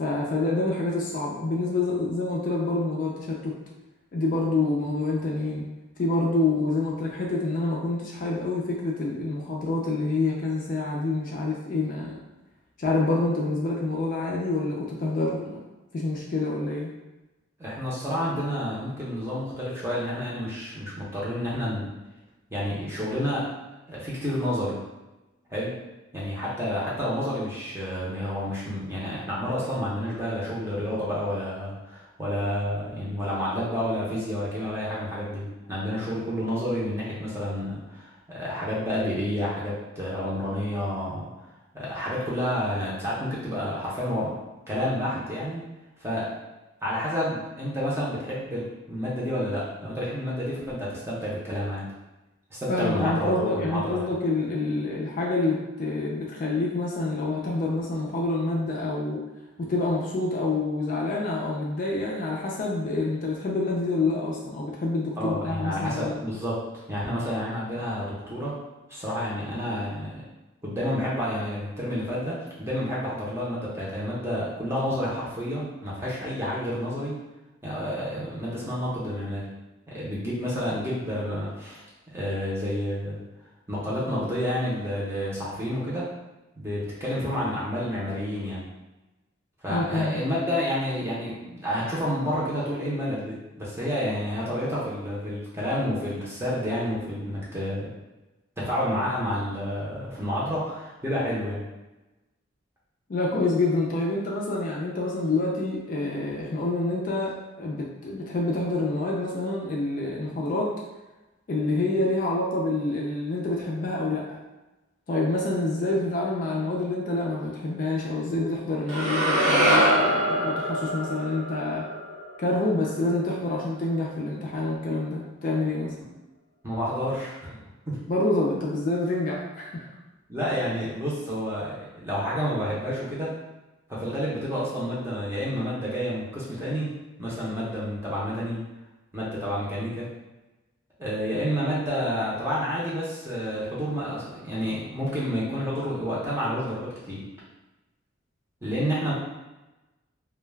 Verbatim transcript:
ف- فده ده من الحاجات الصعبة بالنسبة زي زي ما قلت لك برضه موضوع التشتت. دي برضه موضوعين تانيين. في برضه زي ما قلت لك حتة إن أنا ما كنتش حابب أوي فكرة ال- المحاضرات اللي هي كذا ساعة دي ومش عارف إيه ما مش عارف برضه أنت بالنسبة لك الموضوع ده عادي ولا كنت بتحضر مفيش مشكلة ولا إيه؟ احنا الصراحة عندنا ممكن نظام مختلف شوية، لان احنا هنا مش مش مضطرين ان احنا ن- يعني شغلنا فيه كتير نظري. حلو. يعني حتى حتى لو نظري مش هو مش يعني احنا عمارة اصلا ما عندناش بقى لا شغل رياضة بقى ولا ولا يعني ولا معادلات بقى ولا فيزياء ولا كيمياء ولا اي حاجة من الحاجات دي. احنا عندنا الشغل كله نظري من ناحية مثلا آه، حاجات بقى بيئية، حاجات آه، عمرانية، آه، حاجات كلها ساعات ممكن تبقى حرفيا هو كلام بحت يعني. فعلى حسب انت مثلا بتحب المادة دي ولا لا. لو انت بتحب المادة دي فانت هتستمتع بالكلام عادي، تستمتع فاهمك. يعني انت بالمحاضرات قصدك يعني انت والمحاضرة. قصدك ال ال الحاجة اللي بت بتخليك مثلا لو هتحضر مثلا محاضرة المادة او وتبقى مبسوط او زعلان او أو متضايق يعني على حسب انت بتحب المادة دي ولا لا اصلا او بتحب الدكتور اه بتاعها يعني على مثلا ولا حسب لا. بالظبط. يعني احنا مثلا يعني احنا عندنا دكتورة الصراحة، يعني انا كنت دايما بحب يعني الترم اللي فات ده كنت دايما بحب احضر لها المادة بتاعتها. هي مادة كلها نظري حرفيا، ما فيهاش اي حاجة غير نظري. يعني آه، مادة اسمها النقد المعماري. آه، بتجيب مثلا بتجيب آه، آه، زي مقالات نقدية يعني ل- لصحفيين وكده، ب- بتتكلم فيهم عن اعمال المعماريين يعني. اه فاهم. فالمادة يعني يعني هتشوفها من بره كده هتقول ايه الملل ده، بس هي يعني هي طريقتها في ال... في الكلام وفي السرد يعني وفي انك ت- تتفاعل معاها مع ال... في المحاضرة بيبقى حلو يعني. لا كويس جدا. طيب انت مثلا يعني انت مثلا دلوقتي اه، احنا قلنا ان انت بت بتحب تحضر المواد مثلا ال- المحاضرات اللي هي ليها علاقة باللي انت بتحبها او لا. طيب مثلا ازاي بتتعامل مع المواد اللي انت لا ما بتحبهاش او ازاي بتحضر المواد اللي انت ما بتحبهاش او او او تخصص مثلا انت كارهه بس لازم تحضر عشان تنجح في الامتحان والكلام ده بتعمل ايه مثلا؟ ما بحضرش. برضه طب طب ازاي بتنجح؟ لا يعني بص، هو لو حاجة ما بحبهاش وكده ففي الغالب بتبقى اصلا مادة، يا اما مادة جاية من قسم تاني مثلا مادة من تبع مدني، مادة تبع ميكانيكا، آه، يا اما مادة تبعنا عادي بس آه، الحضور ما يعني ممكن ما يكون الحضور وقتها ما عليهوش درجات كتير، لان احنا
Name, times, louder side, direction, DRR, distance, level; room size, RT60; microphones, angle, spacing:
voice 1, 0.0-3.6 4.1-5.7 6.0-12.2 12.8-15.6 15.9-16.9 52.7-59.2 59.6-66.2 89.7-90.2 103.1-110.7 111.5-114.3 115.1-121.9 122.4-126.0 128.1-129.9, left 2 dB, 40° left, -2 dB, 0.4 m, -27 dB
voice 2, 17.6-21.9 22.5-23.5 23.9-24.8 25.5-25.7 26.1-41.3 41.7-44.3 44.7-45.6 46.0-46.3 46.8-51.9 52.5-54.1 65.2-66.6 66.9-68.5 68.9-70.2 70.6-77.2 77.6-79.5 79.9-81.9 82.1-83.2 83.7-86.1 86.6-88.6 89.6-97.9 98.6-101.6 126.6-127.6 127.9-128.0 130.3-133.3 133.9-136.9 137.2-138.6 139.1-140.1 141.0-147.2 148.6-149.1, equal, 15° right, -7 dB, 0.7 m, -29 dB
sound 1, 118.9-123.1, equal, 65° right, 0.9 m, -24 dB
2.3 x 2.2 x 3.2 m, 1.1 s
head